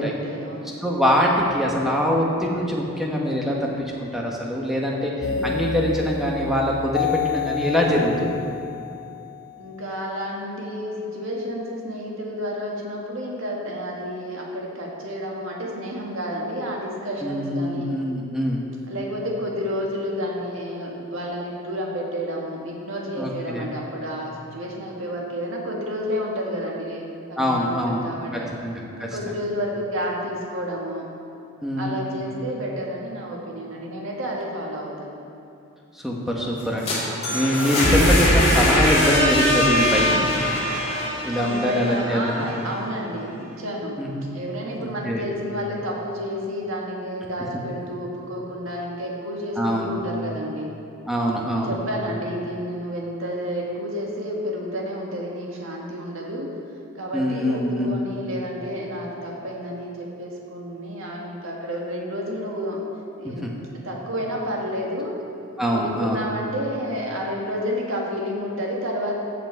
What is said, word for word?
ఉంటాయి. సో, వాటికి అసలు ఆ ఒత్తిడి నుంచి ముఖ్యంగా మీరెలా తప్పించుకుంటారసలు? లేదంటే అంగీకరించడం గాని, వాళ్ళకి వదిలిపెట్టడం గాని ఎలా జరుగుతుంది? ఇంకా అలాంటి సిట్యుయేషన్స్ స్నేహితుల ద్వారా వచ్చినప్పుడు ఇంకా త అది అక్కడికి కట్ చేయడం అంటే స్నేహం గాదండి. ఆ డిస్కషన్స్ హ్మ్. గానీ, హ్మ్. హ్మ్. లేకపోతే కొద్ది రోజులు దాన్ని వాళ్ళని దూరం పెట్టేయడం, ఇగ్నోర్ చేసేయడం ఓకే. అంటే అప్పుడు ఆ సిట్యుయేషన్ అయిపోయే వరకు ఏదైనా కొద్ది రోజులే ఉంటది గదండీ! అవును. కఠినమైన అవును. కాబట్టి ఖచ్చితంగా. కొద్ది ఖచ్చితంగా. రోజుల వరకు గ్యాప్ తీసుకోవడము, అలా చేస్తే హ్మ్. బెటర్ అని నా ఒపీనియన్ అండి. నేనైతే అదే ఫాలో అవుతాను. సూపర్. సూపర్ అండి. మీ మీరు చెప్పిన చెప్పిన సలహాలు ఇవ్వడం జరిగిందా దీనిపై? ఇలా ఉండాలి, అలా ఎవరైనా ఆ! చేయాలని? అవునండి. ఇచ్చాను. హుహు. ఎవరైనా ఇప్పుడు ఓకే. మనకు తెలిసిన వాళ్ళే తప్పు చేసి దానికి దాచిపెడుతూ, ఒప్పుకోకుండా ఇంకా ఎక్కువ చేసుకుంటూ అవును. ఉంటారు గదండీ! అవును. అవును. చెప్పానండి. దీన్ని నువ్వెంత ఎక్కువ చేస్తే పెరుగుతూనే ఉంటది. నీకు శాంతి ఉండదు. కాబట్టి హ్మ్. హ్మ్. హ్మ్. ఒప్పుకొని లేదంటే నాది తప్పయిందని చెప్పేసుకొని ఆహ్, ఇంకా అక్కడ రెండు రోజులు నువ్వు ఈ హుహు. తక్కువైనా పర్లేదు. అవును. అవును. ఊరుకున్నావంటే ఆ రెండు రోజులు నీకు ఆ ఫీలింగ్ ఉంటది. తర్వాత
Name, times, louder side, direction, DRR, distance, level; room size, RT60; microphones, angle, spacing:
voice 1, 0.0-0.8 5.2-5.6 9.6-17.9 18.9-27.0 27.3-28.5 29.0-31.1 31.8-35.2 36.8-37.3 41.3-44.0 44.3-50.7 51.6-56.6 57.0-62.8 63.2-63.5 63.7-65.2 65.7-69.2, equal, 65° right, -2 dB, 1.8 m, -30 dB
voice 2, 0.8-8.4 17.2-18.6 23.2-23.7 27.4-28.0 28.6-29.1 31.6-32.3 35.9-40.3 41.2-42.4 44.0-44.2 44.7-45.2 47.5-47.6 49.6-49.9 51.0-51.7 57.1-58.0 63.2-63.5 65.6-66.2, equal, ahead, -3 dB, 1.2 m, -24 dB
sound 1, 5.2-9.9, left 7 dB, 70° left, 0.6 m, -29 dB
sound 2, 36.6-42.5, left 1 dB, 30° left, 2.3 m, -21 dB
15.5 x 6.0 x 4.6 m, 2.6 s
head